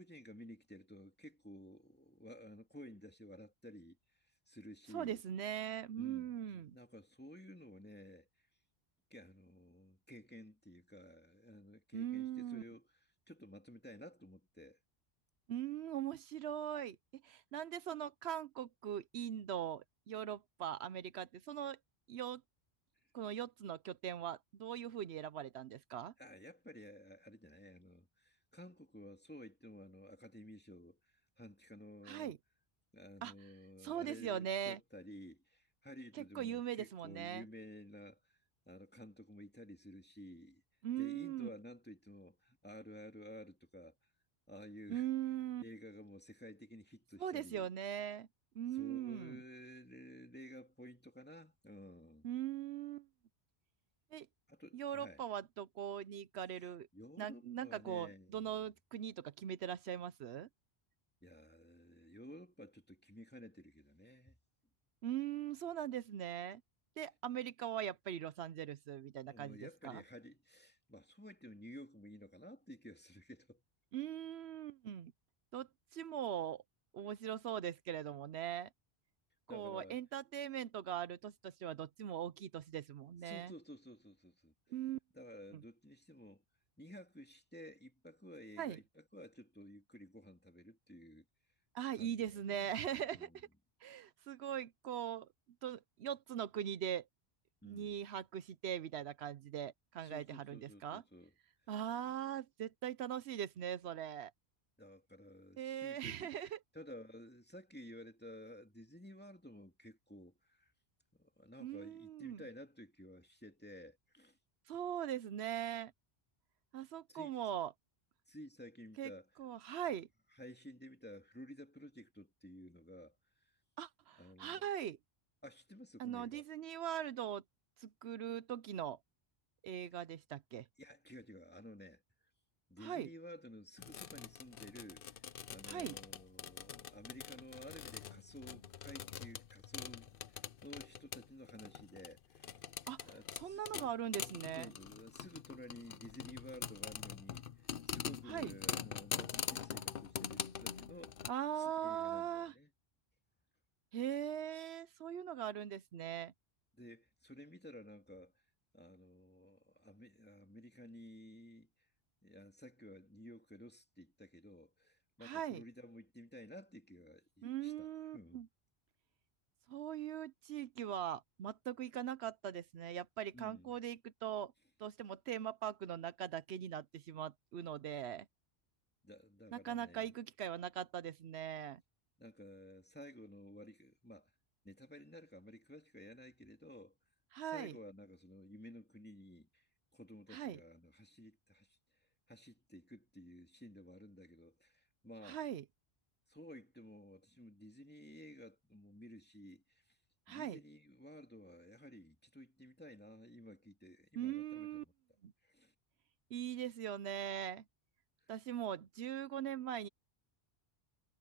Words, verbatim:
人が見に来てると結構わあの声に出して笑ったりするそうでし、すね。ううん、ん。なんかそういうのをね、けあの経験っていうか、あのう経験してそれん。をちょっとまとめたいなと思って。うん、面白い。え、なんでその韓国、インド、ヨーロッパ、アメリカって、そのよ、このよっつの拠点はどういうふうに選ばれたんですか？あ、やっぱりああれじゃない、あの韓国はそうは言ってもあのアカデミー賞半地下の、はい。ああ、のあそうですよれ取っね。たり、ハリウッド結構有でも名ですもん結構有ね。名なあの監督もいたりするし、うで、インドはん。何といっても アールアールアール とか、ああいう うん。映画がもう世界的にヒットそうですよしたり、ね。うそん。れがポイントかな。うん。うーん。え、あと、ヨーロッはい。パはどこに行かれる、ヨーなん、なんロッパはかこう、どね、の国とか決めてらっしゃいます？いやー、ヨーロッパはちょっと決めかねてるけどね。うーん、そうなんですね。で、アメリカはやっぱりロサンゼルスみたいな感じうん、やっぱりやですか？はり、まあそうは言ってもニューヨークもいいのかなっていう気がするけど。うーん、どっちも面白そうですけれどもね。こう、だから、エンターテインメントがある都市としてはどっちも大きい都市ですもんね。そうそうそうそうそうそうそう。うん。だからどっちにしてもにはくしていっぱくは映画、1はい。泊はちょっとゆっくりご飯食べるっていうあ、いい感じですね。だね。うん。すごい、こう、と、よっつの国でうん。にはくしてみたいな感じで考そうそうえてはるんそうそうそうですか？そう。ああー、絶対楽しいですね、それ。だからえー 集中、たださっき言われたディズニーワールドも結構なうーんか行ってみたん、いなという気はしてて、そうですね。あそこつい、もつい最近見た結構、はい。配信で見たフロリダプロジェクトっていうのが、あ、あの、はい。あ、知ってますあの、ディこの映画。ズニーワールドを作る時の映画でしたっけ？いや、違う違う。あのね、ディズニはい。ーワールドのすぐそばに住んでる、あのはい。ーアメリカのある意味で仮想階級、仮想の人たちの話で、あ、あそんなのがあるんですね。そうそう、すぐ隣にディズニーワールドがあるのに、すごくはい。あの貧しい生活をしている人たちのす映画なんだよあね。ー、へえ、そういうのがあるんですね。で、それ見たらなんか、あのアメ、アメリカに、いや、さっきはニューヨークかロスって言ったけど、なんかはい。フロリダも行ってみたいなっていう気がうした。ーん。うん。そういう地域は全く行かなかったですね。やっぱり観うん。光で行くと、どうしてもテーマパークの中だけになってしまうので、だ、だかなかなか行らね、く機会はなかったですね。なんか最後の終わり、まあ、ネタバレになるからあまり詳しくは言えないけれど、はい。最後はなんかその夢の国に子供たちはい。があの走り、走、走っていくっていうシーンでもあるんだけど、まあ、はい。そう言っても私もディズニー映画も見るし、ディズニはい。ーワールドはやはり一度行ってみたいな、今聞いて、う今改めてーん。思った。いいですよね。私もじゅうごねんまえに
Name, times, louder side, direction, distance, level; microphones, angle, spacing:
voice 1, 0.0-4.0 4.5-5.2 5.9-8.3 9.1-12.9 13.3-14.8 26.2-32.3 32.9-38.4 38.7-40.6 41.0-43.9 44.5-45.1 45.6-47.7 48.7-52.3 54.5-55.2 56.5-58.5 61.2-64.4 69.3-73.6 79.5-80.0 83.2-84.5 85.1-86.4 86.8-91.3 91.9-93.4 97.6-98.0 100.0-101.3 102.0-102.1 104.8-110.7 111.1-114.4 117.1-117.3 118.3-119.3 120.3-123.1 124.2-124.7 125.4-126.5 130.8-132.0 132.7-135.0 135.5-142.6 143.0-143.7 144.6-151.3 151.6-152.7 156.7-158.3 158.7-161.7 162.2-167.9 168.1-168.4 173.3-173.7 179.0-180.1 182.2-184.3 184.6-186.9 187.4-189.7 189.9-191.8 192.3-195.4 196.3-200.0 200.3-204.9 205.4-205.7, equal, 10° left, 2.5 m, -54 dB
voice 2, 4.9-6.8 11.9-12.6 15.5-21.8 22.1-22.4 23.1-26.1 32.1-32.4 33.2-33.3 33.8-34.8 36.1-37.4 40.8-41.5 44.9-45.6 47.2-48.3 48.5-49.4 52.2-53.1 54.1-54.3 54.7-56.9 57.2-60.5 65.0-66.6 67.0-70.0 73.9-75.1 75.5-76.6 76.9-78.7 79.5-83.5 84.7-85.0 85.5-85.6 88.6-88.8 91.7-93.5 93.8-95.3 95.6-97.1 97.6-101.0 101.7-104.3 105.6-106.6 111.6-112.4 114.7-115.9 116.7-117.7 119.0-119.1 119.4-120.1 123.8-125.0 126.0-127.4 127.8-129.0 129.6-130.7 132.8-133.1 135.7-136.0 142.9-144.7 148.3-148.5 151.3-152.5 153.9-156.3 165.2-165.6 167.4-168.5 169.7-174.5 174.8-178.3 179.5-181.8 187.3-187.8 190.3-190.6 195.2-195.6 200.3-200.6 204.2-204.8 205.2-205.3 206.3-207.6 208.3-209.9, right 10 dB, 85° right, 0.9 m, -41 dB
sound 1, 133.8-151.3, left 8 dB, 60° left, 0.9 m, -44 dB
omnidirectional pair, 1.1 m